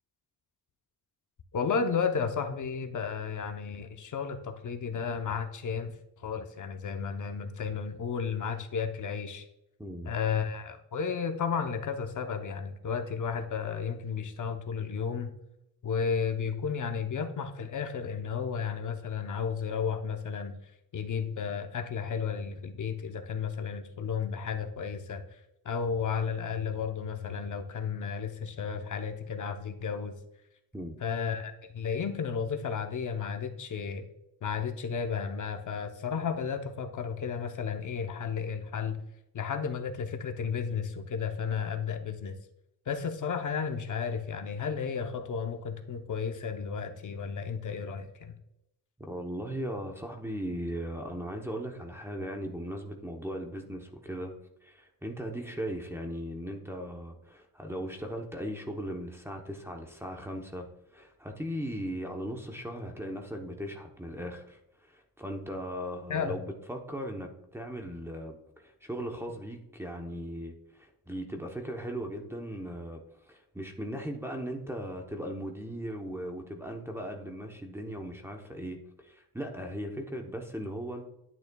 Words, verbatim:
والله دلوقتي يا صاحبي بقى يعني الشغل التقليدي ده ما عادش ينفع خالص، يعني زي ما زي ما بنقول ما عادش بياكل عيش. مم. آه وطبعا لكذا سبب، يعني دلوقتي الواحد بقى يمكن بيشتغل طول اليوم، وبيكون يعني بيطمح في الآخر إن هو يعني مثلا عاوز يروح مثلا يجيب آه، أكلة حلوة للي في البيت، إذا كان مثلا يدخل لهم بحاجة كويسة، أو على الأقل برضه مثلا لو كان لسه الشباب في حالاتي كده عاوز يتجوز. مم. فاللي يمكن الوظيفة العادية ما عادتش ما عادتش جايبة همها. فالصراحة بدأت أفكر كده مثلا إيه الحل إيه الحل لحد ما جت لي فكرة البيزنس وكده، فأنا أبدأ بيزنس. بس الصراحة يعني مش عارف يعني هل هي خطوة ممكن تكون كويسة دلوقتي، ولا أنت إيه رأيك يعني؟ والله يا صاحبي، انا عايز اقول لك على حاجه يعني بمناسبه موضوع البيزنس وكده. انت هديك شايف يعني ان انت لو اشتغلت اي شغل من الساعه تسعة للساعه خمسة، هتيجي على نص الشهر هتلاقي نفسك بتشحت من الاخر. فانت لو فعلا. بتفكر انك تعمل آه، شغل خاص بيك يعني، دي تبقى فكرة حلوة جدا. آه، مش من ناحية بقى ان انت تبقى المدير و- وتبقى انت بقى اللي ماشي الدنيا ومش عارفة ايه. لا، هي فكرة بس ان هو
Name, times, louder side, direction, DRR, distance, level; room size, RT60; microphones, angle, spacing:
voice 1, 1.5-9.5 10.0-15.3 15.8-20.5 20.9-25.4 25.6-30.2 31.0-34.1 34.4-39.0 39.3-42.4 42.9-48.4 66.1-66.4, left 6 dB, 50° left, 6 dB, 0.8 m, -33 dB
voice 2, 9.8-10.1 30.7-31.0 49.0-54.3 54.6-60.7 60.9-73.0 73.3-81.1, equal, 5° right, 2 dB, 0.8 m, -38 dB
10.5 x 9.4 x 2.3 m, 0.85 s
wide cardioid pair, 165°, 38 cm